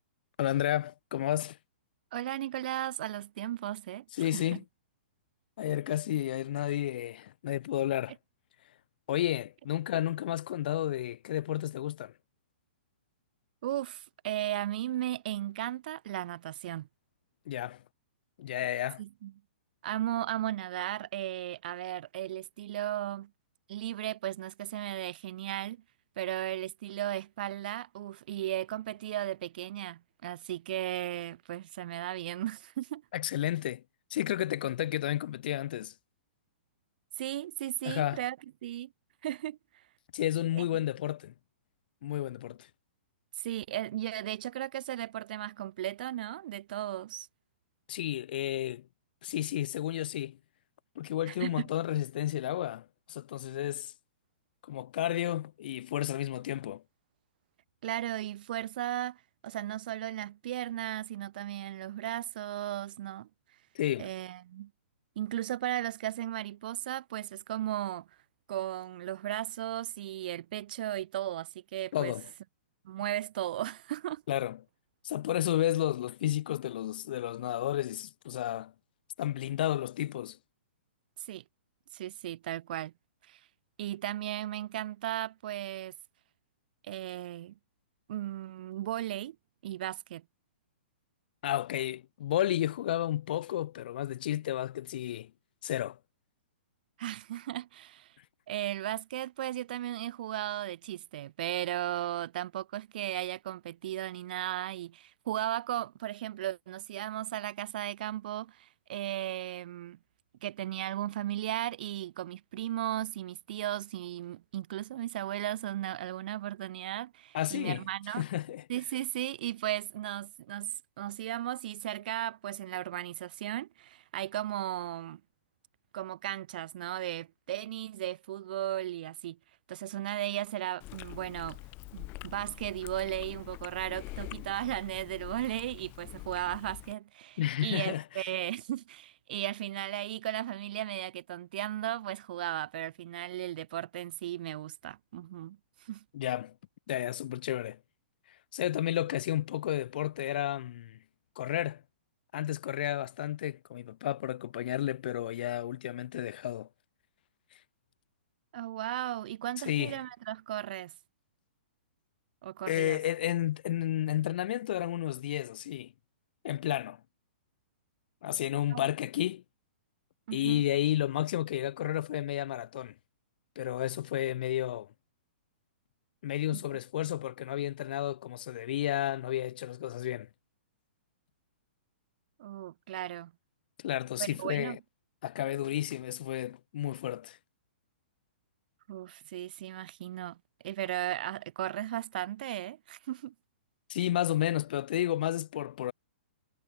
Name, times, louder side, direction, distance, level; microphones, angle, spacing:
voice 1, 0.4-1.6 4.2-4.6 5.6-8.1 9.1-12.1 17.5-17.8 18.4-19.0 33.1-33.8 34.1-35.9 37.8-38.2 40.1-41.3 42.0-42.7 47.9-48.9 49.2-50.4 51.0-53.9 54.6-56.8 63.7-64.1 71.9-72.3 74.3-74.6 75.0-78.7 79.2-80.4 91.4-95.3 95.6-96.0 117.3-117.8 118.1-118.6 137.4-138.0 146.1-146.5 146.9-147.8 148.5-151.0 151.4-151.8 152.3-156.7 159.7-159.9 162.7-165.9 166.4-167.0 168.2-169.4 170.3-172.9 173.6-174.9 176.2-180.3 183.8-184.8 185.2-187.4 193.9-195.9, left 12 dB, 55° left, 1.1 m, -32 dB
voice 2, 2.1-4.1 4.3-4.6 13.6-16.9 19.0-19.3 19.8-23.3 23.7-25.8 26.2-33.0 37.2-38.4 38.6-38.9 39.2-39.6 40.6-40.7 43.4-47.3 51.3-51.7 57.8-59.2 59.4-63.3 64.0-64.7 65.2-68.1 68.5-72.1 72.8-74.2 81.3-81.4 81.9-82.9 83.3-83.4 83.8-85.9 86.8-87.5 88.1-89.4 89.6-90.2 97.0-98.1 98.5-110.0 110.4-118.2 118.7-125.2 125.9-129.4 129.7-131.6 131.9-146.0 158.5-160.9 162.4-163.0 168.7-168.8 170.3-170.6 176.5-176.6 182.4-183.3 184.2-184.8 188.9-190.4 190.6-193.3, right 13 dB, 55° right, 1.9 m, -36 dB
Chewing mastication, 130.8-136.9, left 23 dB, 35° left, 1.4 m, -45 dB
figure-of-eight pair, 120°, 6 cm